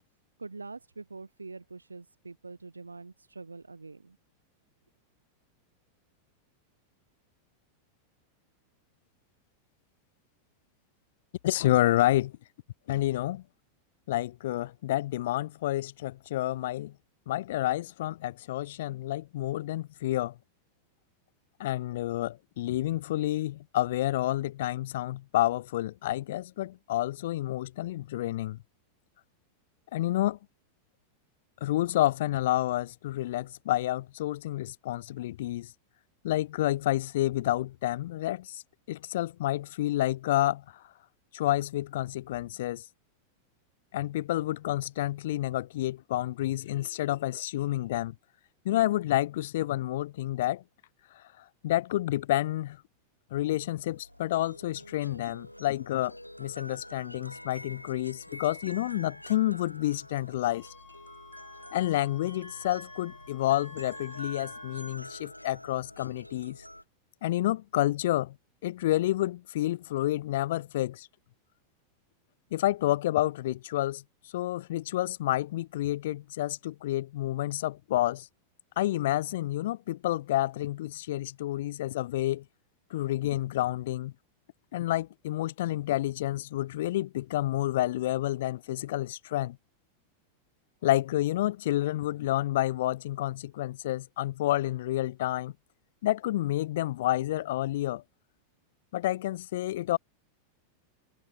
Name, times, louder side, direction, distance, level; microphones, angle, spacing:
voice 1, 0.4-4.2, right 3 dB, 80° right, 2.7 m, -44 dB
voice 2, 11.4-12.3 12.9-13.4 14.1-16.9 17.3-20.4 21.6-28.6 29.9-30.4 31.6-35.7 36.2-38.6 38.9-40.8 41.3-42.8 43.9-48.1 48.6-50.6 51.1-52.8 53.3-60.7 61.7-66.6 67.2-68.4 68.6-71.1 72.5-74.0 74.3-78.3 78.8-82.4 82.9-84.1 84.7-89.6 90.8-95.5 96.0-98.0 98.9-100.0, left 15 dB, 55° left, 0.8 m, -29 dB
sound 1, 53.6-66.8, left 1 dB, 90° left, 5.4 m, -46 dB
sound 2, 60.4-65.0, left 6 dB, 15° left, 2.0 m, -54 dB
figure-of-eight pair, 90°, 0 cm